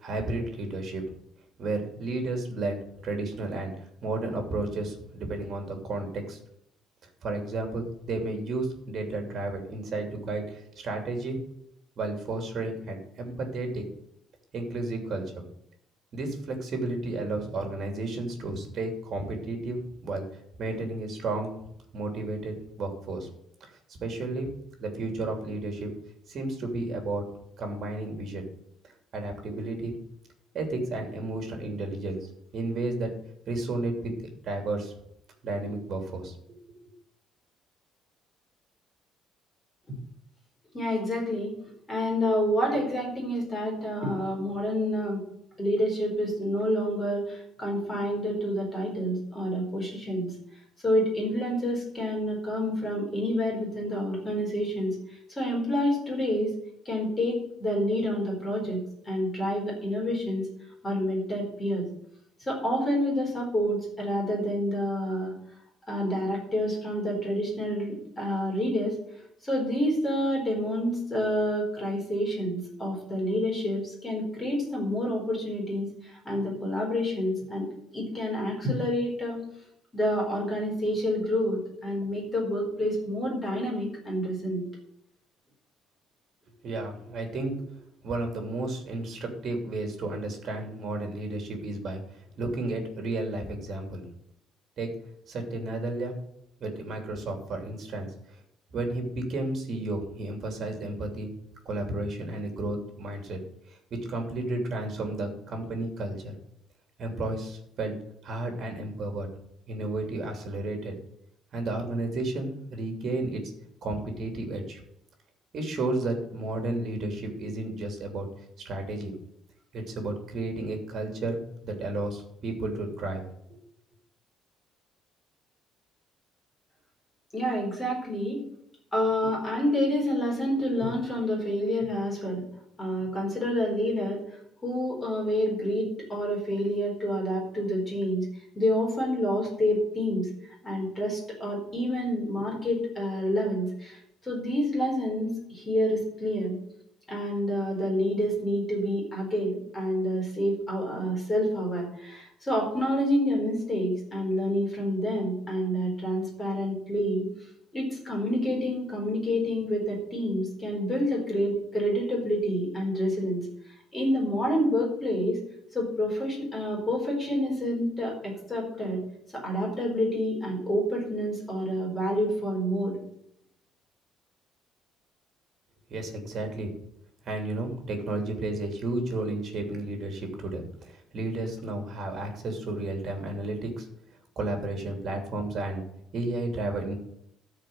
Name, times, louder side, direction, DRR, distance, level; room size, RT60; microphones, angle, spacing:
voice 1, 0.0-1.0 1.6-6.4 7.2-11.4 12.0-13.8 14.5-15.4 16.1-20.2 20.6-21.5 21.9-23.3 24.0-24.5 24.8-25.9 26.3-27.2 27.6-28.5 29.1-29.9 30.5-32.3 32.5-33.1 33.5-34.9 35.4-36.6 86.6-87.6 88.0-94.0 94.8-94.9 95.3-96.1 96.6-98.1 98.7-101.3 101.6-103.4 103.7-106.3 107.0-107.9 108.2-109.3 109.7-110.9 111.5-113.5 113.8-114.8 115.5-118.3 118.6-119.1 119.7-123.2 123.5-123.6 175.9-176.7 177.2-183.9 184.4-185.8 186.1-186.9, right 2 dB, 40° right, 4 dB, 3.0 m, -32 dB
voice 2, 40.7-41.5 41.9-45.2 45.6-50.3 50.8-56.5 56.8-58.8 59.0-60.4 60.8-61.9 62.4-65.3 65.9-77.7 77.9-79.4 79.9-84.6 127.3-128.4 128.9-132.4 132.8-134.2 134.6-138.3 138.5-140.3 140.6-146.6 147.1-165.4 165.7-169.0 169.3-173.0, equal, 15° left, -2 dB, 4.3 m, -28 dB
13.0 x 4.9 x 7.9 m, 0.74 s
cardioid pair, 165°, 0 cm